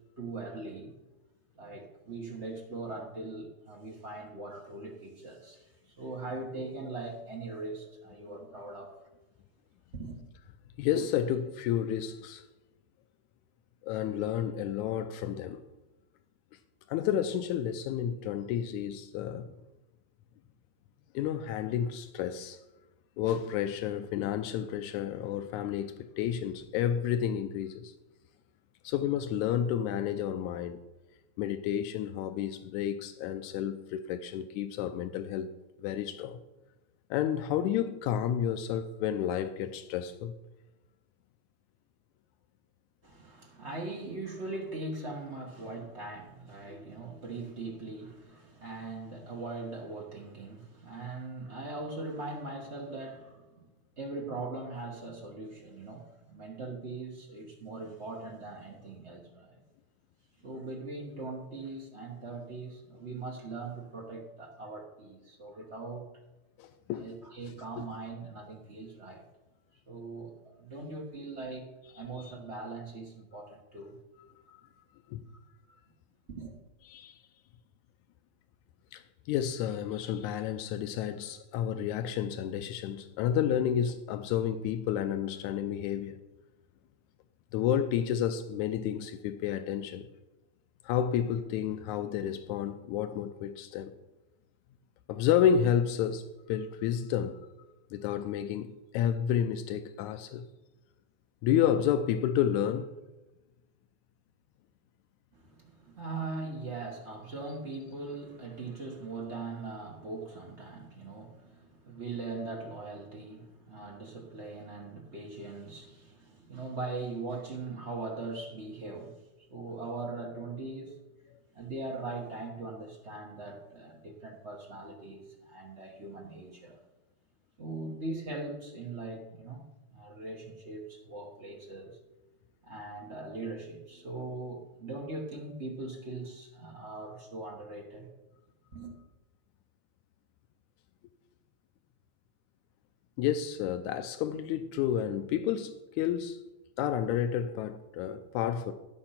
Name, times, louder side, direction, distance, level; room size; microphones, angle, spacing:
voice 1, 0.2-0.9 1.6-8.9 9.9-10.2 43.0-53.7 54.0-59.5 60.4-66.1 66.9-69.2 69.9-74.0 75.7-75.8 76.3-76.5 105.3-119.2 119.5-121.0 121.5-126.8 127.6-129.7 129.9-132.0 132.6-138.1 138.7-138.9, right 3 dB, 50° right, 0.8 m, -40 dB
voice 2, 10.8-12.4 13.8-15.6 16.9-19.5 21.2-22.6 23.2-27.9 28.8-30.8 31.4-36.4 37.1-40.3 66.6-67.1 67.8-67.9 74.5-74.6 75.1-75.2 76.9-77.2 78.9-86.2 87.5-90.1 90.8-93.9 95.1-97.4 97.9-100.5 101.4-102.9 143.2-146.4 146.8-148.7, left 9 dB, 85° left, 2.0 m, -30 dB
13.5 x 6.5 x 5.7 m
omnidirectional pair, 3.3 m